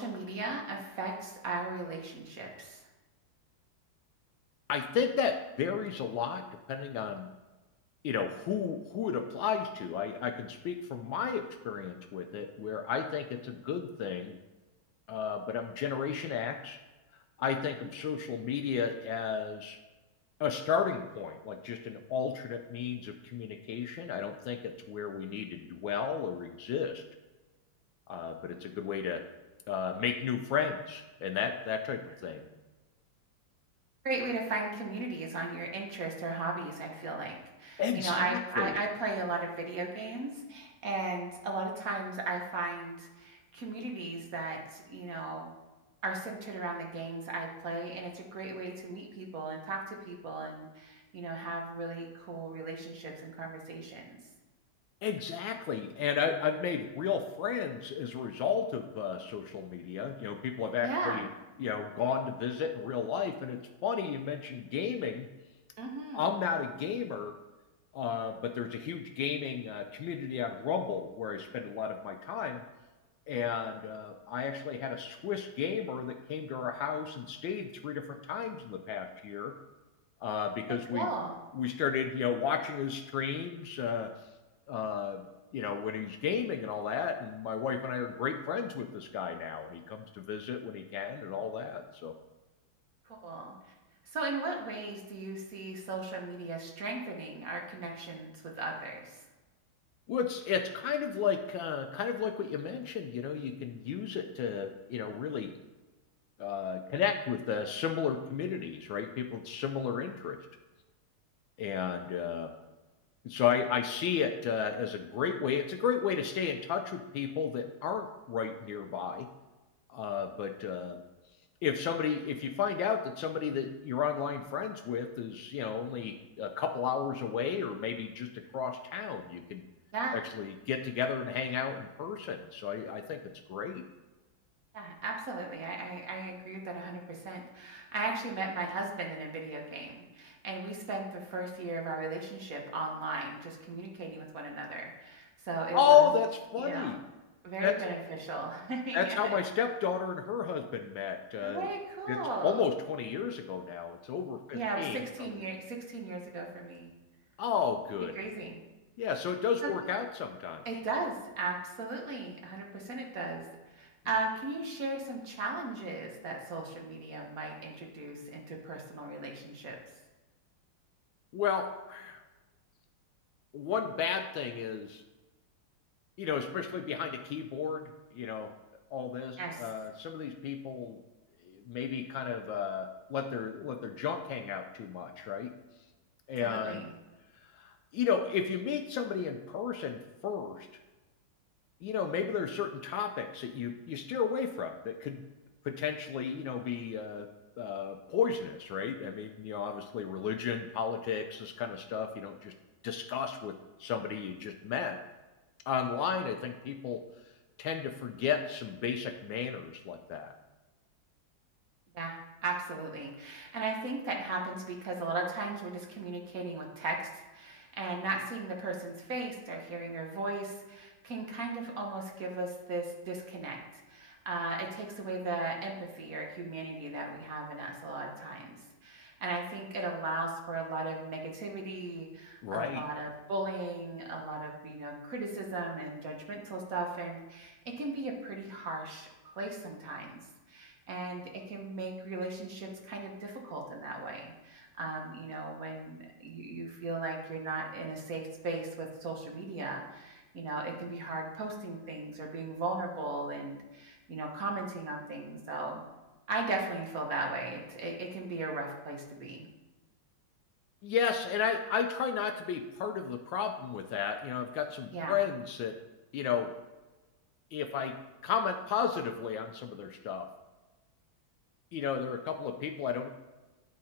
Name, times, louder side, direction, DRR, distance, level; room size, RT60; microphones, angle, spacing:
voice 1, 0.0-2.8 34.0-45.5 46.0-54.2 60.8-61.3 65.8-66.3 80.7-81.4 93.1-93.5 94.1-99.2 129.9-130.2 134.7-146.1 146.6-146.9 147.4-149.4 151.4-152.6 154.5-156.9 158.1-158.6 159.6-159.7 160.6-163.4 163.7-169.8 179.4-179.7 186.4-186.9 211.9-240.2 240.5-255.8 256.3-259.5 264.9-265.2, right 3 dB, 50° right, 1 dB, 1.4 m, -37 dB
voice 2, 4.7-6.4 6.7-7.3 8.0-14.4 15.1-16.8 17.4-19.8 20.4-27.0 28.1-29.2 29.7-32.5 37.8-38.8 55.0-61.3 61.6-65.3 66.1-67.4 67.9-72.6 73.3-79.5 80.2-81.1 81.5-84.1 84.7-85.3 85.5-92.1 100.1-105.5 106.4-110.4 111.6-112.5 113.2-119.3 119.9-121.0 121.6-129.7 130.1-133.8 145.7-147.0 147.6-147.7 148.9-151.7 152.1-155.4 157.4-158.2 159.0-160.6 171.3-172.2 173.5-175.0 176.2-178.5 178.9-181.0 181.4-185.6 186.3-186.9 187.4-190.7 191.8-195.2 195.6-197.3 197.6-202.5 202.8-205.0 205.7-207.0 207.6-210.3 232.4-232.8 260.8-265.8 266.1-266.5 267.5-267.9 268.2-270.3 271.7-273.1, left 7 dB, 80° left, 6 dB, 1.3 m, -33 dB
10.5 x 3.7 x 4.3 m, 1.1 s
omnidirectional pair, 2.1 m